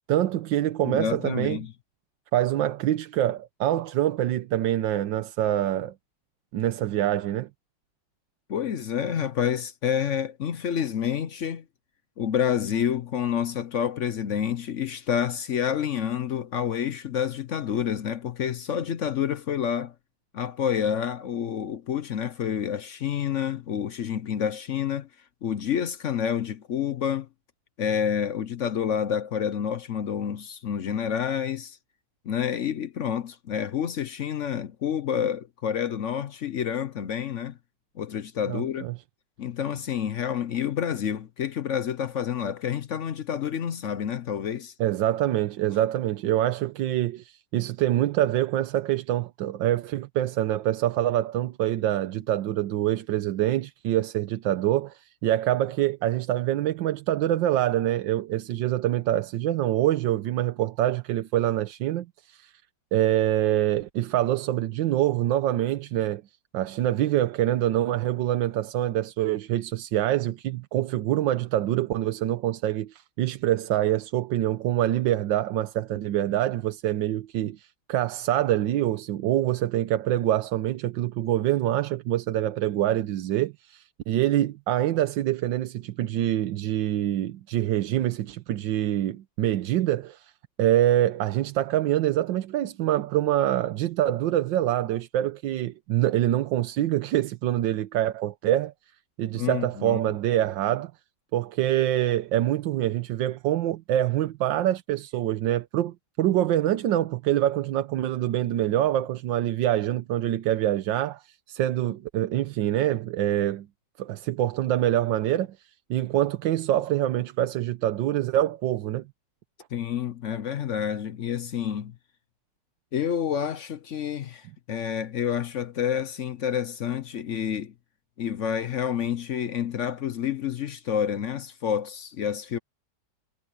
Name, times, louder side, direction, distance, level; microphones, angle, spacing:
voice 1, 0.1-1.6 2.3-5.9 6.5-7.5 38.5-38.9 44.8-62.5 62.9-66.2 66.5-90.3 90.6-98.7 99.2-100.9 101.3-113.7 114.0-115.5 115.9-119.0, right 13 dB, 85° right, 1.5 m, -25 dB
voice 2, 0.8-1.7 8.5-11.6 12.2-19.9 20.3-25.1 25.4-27.3 27.8-31.8 32.3-37.6 38.0-38.9 39.4-44.7 99.3-100.0 119.7-122.0 122.9-127.7 128.2-132.6, left 8 dB, 60° left, 0.8 m, -28 dB
omnidirectional pair, 2.0 m